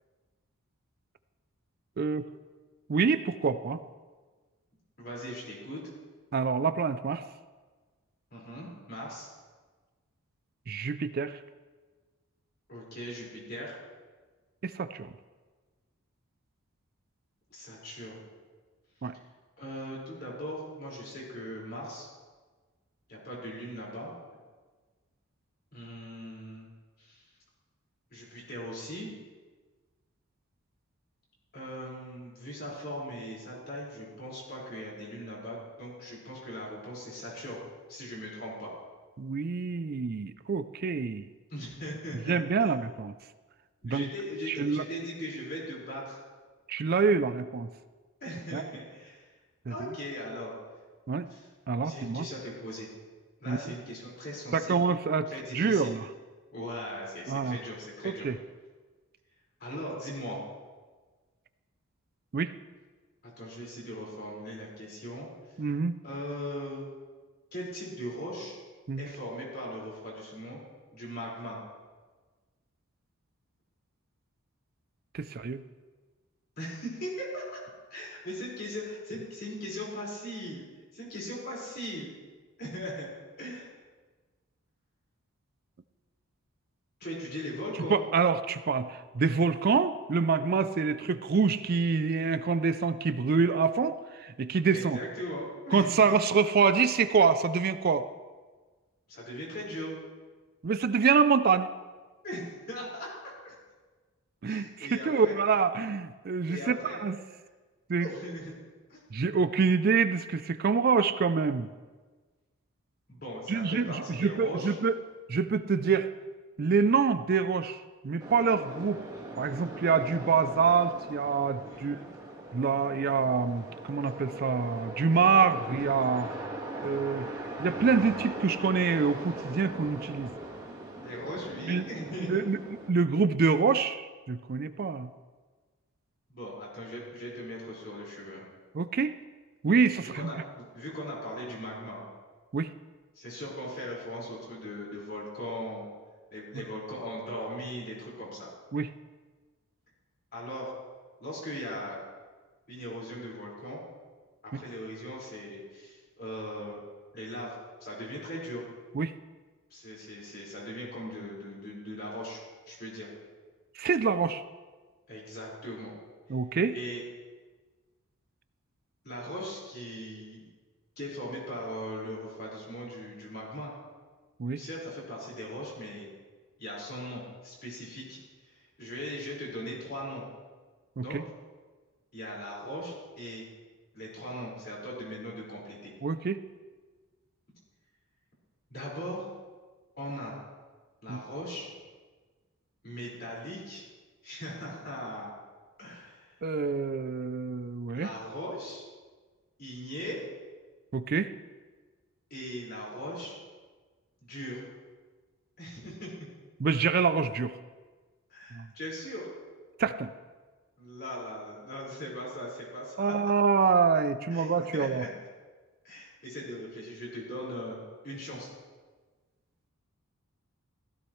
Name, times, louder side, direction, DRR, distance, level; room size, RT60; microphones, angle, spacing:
voice 1, 2.0-2.3 2.9-3.8 6.3-7.2 10.7-11.4 14.6-15.1 19.0-19.1 39.2-41.3 42.3-43.1 43.8-44.1 44.5-44.8 46.7-47.7 48.5-48.6 49.7-49.8 51.1-51.3 51.7-52.3 53.5-53.6 54.5-56.1 57.3-57.6 58.0-58.4 62.3-62.5 65.6-65.9 68.9-69.1 75.1-75.6 87.9-95.0 95.7-98.1 100.6-101.7 104.4-107.2 107.9-108.1 109.1-111.7 113.5-114.9 115.3-116.1 116.6-119.0 119.4-122.0 122.5-126.3 126.8-127.3 127.6-130.3 131.7-131.9 132.2-132.6 132.9-135.1 138.7-139.2 139.6-140.3 142.5-142.7 148.7-148.9 154.5-154.6 158.9-159.1 163.8-164.4 166.3-166.8 174.4-174.6 181.0-181.2 186.0-186.4 191.1-191.2 196.4-198.1 200.9-201.3 206.6-207.5 208.5-208.7 209.8-210.1 213.0-215.0, right 5 dB, 45° right, 12 dB, 0.4 m, -26 dB
voice 2, 5.0-5.8 8.3-9.3 12.7-13.8 17.5-18.2 19.6-22.1 23.1-24.1 25.7-26.7 27.0-27.2 28.1-29.1 31.5-37.6 37.9-38.7 41.5-42.4 43.8-46.2 48.2-49.2 49.7-50.5 51.3-51.5 51.8-52.9 53.4-54.8 55.3-55.9 56.5-58.3 59.6-60.4 63.4-65.3 66.0-66.8 67.5-68.6 69.0-70.6 70.9-71.6 76.6-77.6 77.9-80.6 80.9-82.1 82.6-83.1 83.4-83.7 87.0-88.0 94.7-96.1 99.1-99.9 102.2-103.5 104.5-105.4 106.5-107.0 108.0-108.5 108.9-109.0 113.1-114.8 121.6-122.1 131.0-132.4 136.3-138.4 140.0-142.0 143.1-145.9 146.3-148.5 150.3-150.7 151.2-152.0 152.7-153.8 154.4-156.8 157.1-157.5 157.8-158.6 159.7-162.4 162.7-163.1 165.1-166.0 166.7-167.0 169.0-170.5 171.0-173.7 174.5-176.1 176.6-178.2 178.4-180.2 181.0-181.2 182.1-183.4 183.9-185.9 188.7-189.3 190.0-190.4 191.0-191.7 192.8-193.9 194.2-195.3 195.8-196.4 197.9-198.9 199.6-200.3 202.3-203.4 204.2-204.6 205.6-206.3 208.3-209.3 210.8-213.1 214.3-215.1 215.8-217.8 218.0-218.5, equal, 45° left, -5 dB, 4.9 m, -39 dB
sound 1, 118.2-132.9, right 1 dB, 15° right, 1.8 m, -40 dB
16.0 x 15.0 x 3.2 m, 1.4 s
head